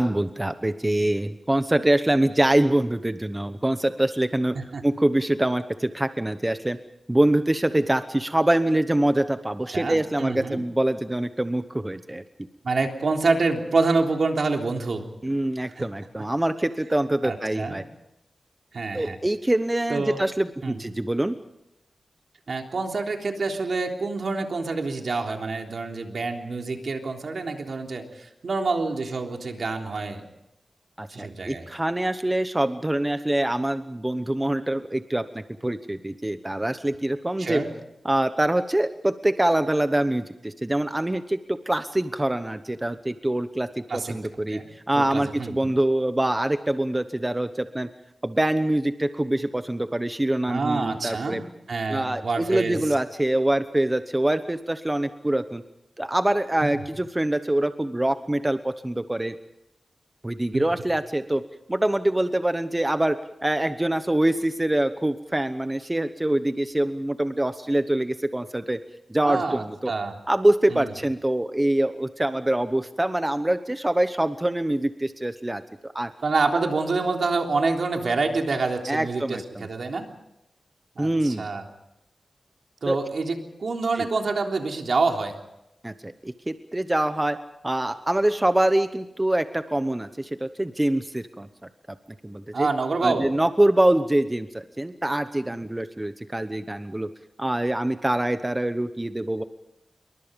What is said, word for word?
বলতে হবে যে কনসার্টে আসলে আমি যাই বন্ধুদের জন্য। কনসার্টটা আসলে এখানে মুখ্য বিষয়টা আমার কাছে থাকে না যে আসলে বন্ধুদের সাথে যাচ্ছি, সবাই মিলে যে মজাটা পাবো আচ্ছা, সেটাই আসলে হুম, আমার কাছে হুম। বলা যায় যে অনেকটা মুখ্য হয়ে যায় আরকি। মানে কনসার্টের প্রধান উপকরণ তাহলে বন্ধু। হুম, একদম, একদম। আমার ক্ষেত্রে তো অন্তত তাই আচ্ছা। হয়। হ্যাঁ, তো হ্যাঁ। এইখানে তো যেটা আসলে হুম, জি, হুম। জি বলুন। অ্যা কনসার্টের ক্ষেত্রে আসলে কোন ধরনের কনসার্টে বেশি যাওয়া হয়? মানে ধরেন যে ব্যান্ড মিউজিকের কনসার্টে নাকি ধরেন যে নরমাল যেসব হচ্ছে গান হয় আচ্ছা, সেসব জায়গায়? এখানে আসলে সব ধরনের আসলে আমার বন্ধু মহলটার একটু আপনাকে পরিচয় দিই যে তারা আসলে কিরকম যে সিউর। আ তারা হচ্ছে প্রত্যেকে আলাদা, আলাদা মিউজিক টেস্টে। যেমন আমি হচ্ছে একটু ক্লাসিক ঘরানার যেটা হচ্ছে একটু ওল্ড ক্লাসিক ক্লাসিক পছন্দ করি। হ্যাঁ, আ ওল্ড আমার ক্লাসিক কিছু হুম, হুম। বন্ধু বা আরেকটা বন্ধু আছে যারা হচ্ছে আপনার আ ব্যান্ড মিউজিকটা খুব বেশি পছন্দ করে। আ শিরোনামহীন আচ্ছা। তারপরে হ্যাঁ, আ এগুলো ওয়ারফেজ। যেগুলো আছে ওয়ারফেজ আছে। ওয়ারফেজ তো আসলে অনেক পুরাতন। তো আবার আ হুম, হুম। কিছু ফ্রেন্ড আছে ওরা খুব রক মেটাল পছন্দ করে। ওই হুম, দিকেরও হুম। আসলে আছে। তো মোটামুটি বলতে পারেন যে আবার অ্যা একজন আছে ওয়েসিস এর আ খুব ফ্যান। মানে সে হচ্ছে ঐদিকে সে মোটামুটি অস্ট্রেলিয়া চলে গেছে কনসার্টে আ যাওয়ার জন্য। তো আচ্ছা। আ বুঝতে হুম, পারছেন হুম। তো এই হচ্ছে আমাদের অবস্থা। মানে আমরা হচ্ছে সবাই সব ধরনের মিউজিক টেস্টে আসলে আছি তো। আর মানে আপনাদের বন্ধুদের মধ্যে তাহলে অনেক ধরনের ভ্যারাইটি দেখা যাচ্ছে মিউজিক একদম, টেস্টের একদম। ক্ষেত্রে, তাই না? হুম। আচ্ছা। তো তো এ এই যে কোন জি। ধরনের কনসার্টে আপনাদের বেশি যাওয়া হয়? আচ্ছা, এক্ষেত্রে যাওয়া হয় আ আমাদের সবারই কিন্তু একটা কমন আছে। সেটা হচ্ছে জেমসের কনসার্টটা আপনাকে বলতে আ চাই। আ নগরবাউল? যে নগর বাউল যে জেমস আছেন, তার যে গানগুলো আসলে রয়েছে, কাল যে গানগুলো আ আমি তারায়, তারায় রটিয়ে দেব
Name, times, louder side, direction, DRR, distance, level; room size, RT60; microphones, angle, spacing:
voice 1, 0.0-4.5 4.8-6.8 7.1-12.2 15.2-17.8 18.9-21.3 31.0-37.6 38.0-44.6 44.9-47.9 48.2-51.4 51.9-55.6 56.0-59.3 60.2-61.4 61.7-63.2 63.4-68.8 69.1-69.9 70.3-76.1 78.9-79.7 81.0-81.5 82.9-83.0 84.0-84.1 85.8-87.4 87.6-91.5 92.2-92.7 93.0-97.1 97.4-99.4, right 1 dB, 15° right, 10 dB, 1.0 m, -24 dB
voice 2, 9.7-10.6 12.6-15.0 15.8-15.9 17.2-17.8 18.7-19.2 19.9-20.2 20.6-20.8 22.5-30.2 31.1-31.7 37.4-37.7 43.9-44.1 44.5-44.6 44.9-45.6 50.5-52.8 60.5-60.6 69.2-70.2 70.7-70.9 76.2-80.1 81.0-81.7 82.8-85.3 92.5-93.3, right 3 dB, 70° right, 3 dB, 3.4 m, -27 dB
27.5 x 23.0 x 5.3 m, 0.86 s
wide cardioid pair, 95°, 0 cm